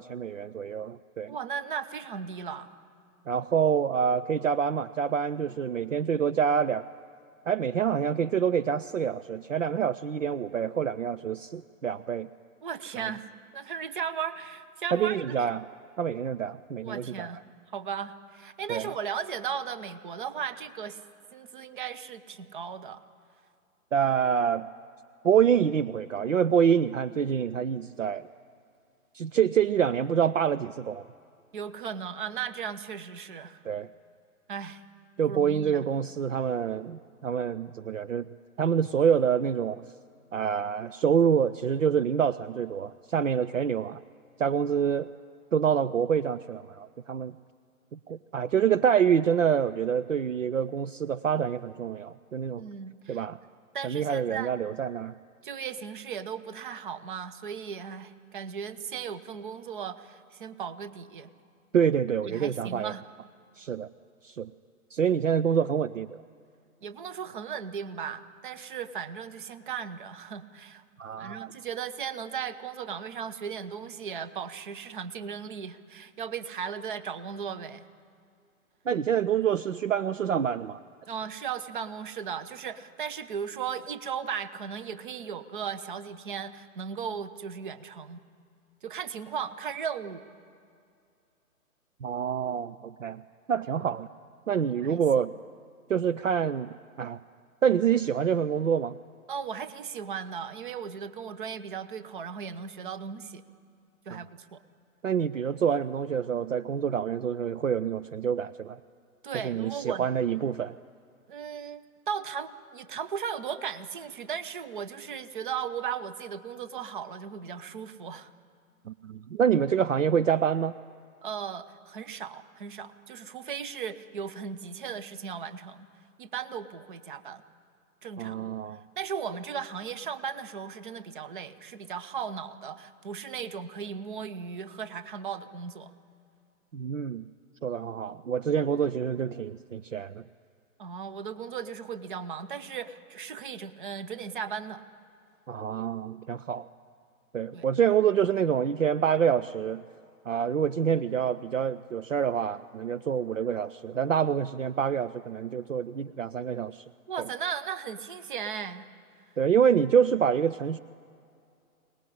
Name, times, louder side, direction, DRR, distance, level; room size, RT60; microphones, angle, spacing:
voice 1, 0.0-1.3 3.3-6.9 7.5-12.3 13.0-13.1 14.9-15.6 16.0-17.3 18.7-18.9 23.9-24.7 25.2-28.3 29.1-31.1 33.6-33.9 35.2-38.3 38.6-39.9 40.3-44.0 44.4-45.1 45.5-47.3 47.9-52.6 53.1-53.4 53.8-55.1 61.7-62.9 63.6-63.9 64.2-64.5 64.9-66.2 71.0-71.5 78.9-80.8 92.0-93.2 93.5-94.1 94.5-95.3 95.9-97.2 97.6-99.0 104.1-104.2 105.0-108.8 109.4-110.8 118.9-120.7 128.2-128.8 136.7-137.3 137.6-140.2 145.5-146.7 147.3-149.8 150.3-156.8 157.2-157.3 159.4-160.8, right 8 dB, 60° right, 14 dB, 0.6 m, -26 dB
voice 2, 1.3-2.7 12.6-15.5 16.8-17.4 17.7-21.0 21.3-23.0 31.5-33.6 34.5-34.8 35.3-35.9 52.6-53.3 53.7-54.5 55.4-61.3 62.2-63.0 66.8-70.8 71.2-77.8 81.1-88.2 88.8-90.2 94.8-95.0 99.3-103.4 104.0-104.6 109.2-110.1 111.3-118.3 121.2-125.9 126.2-127.4 128.0-128.5 129.0-135.9 140.8-144.8 147.5-147.7 157.1-158.9, right 7 dB, 35° right, 12 dB, 1.1 m, -36 dB
24.0 x 19.5 x 10.0 m, 2.4 s
figure-of-eight pair, 130°, 43 cm